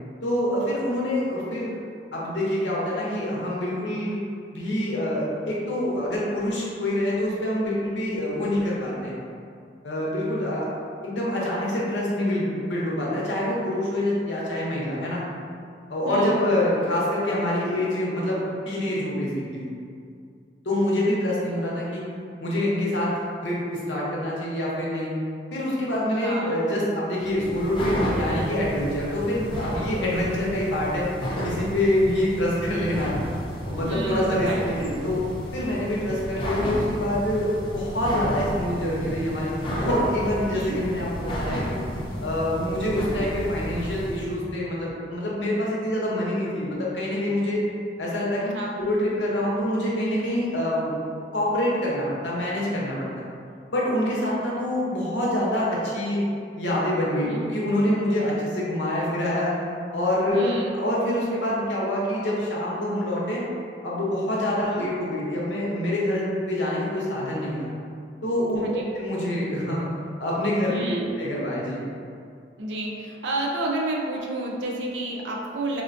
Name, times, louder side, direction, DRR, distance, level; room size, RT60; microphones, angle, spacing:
voice 1, 0.2-1.7 2.1-4.2 4.5-9.1 9.8-10.7 11.0-15.2 15.9-19.7 20.6-22.0 22.4-23.1 23.4-25.1 25.5-31.1 31.4-33.1 33.7-35.2 35.5-39.5 39.8-41.8 42.2-47.6 48.0-48.4 48.8-50.9 51.3-53.1 53.7-56.2 56.6-59.5 59.9-63.4 63.8-67.7 68.2-69.9 70.2-71.8, left 1 dB, 90° left, -5 dB, 0.7 m, -26 dB
voice 2, 16.0-16.4 26.2-26.7 33.7-34.6 40.5-40.8 48.4-48.8 57.2-57.5 60.3-60.8 64.6-64.8 68.5-68.9 70.7-71.1 72.6-75.8, right 1 dB, 80° right, -1 dB, 0.5 m, -30 dB
Church Organ Stops Multi A, 27.2-44.4, equal, 25° left, 0.4 m, -32 dB
3.6 x 2.1 x 2.5 m, 2.3 s
head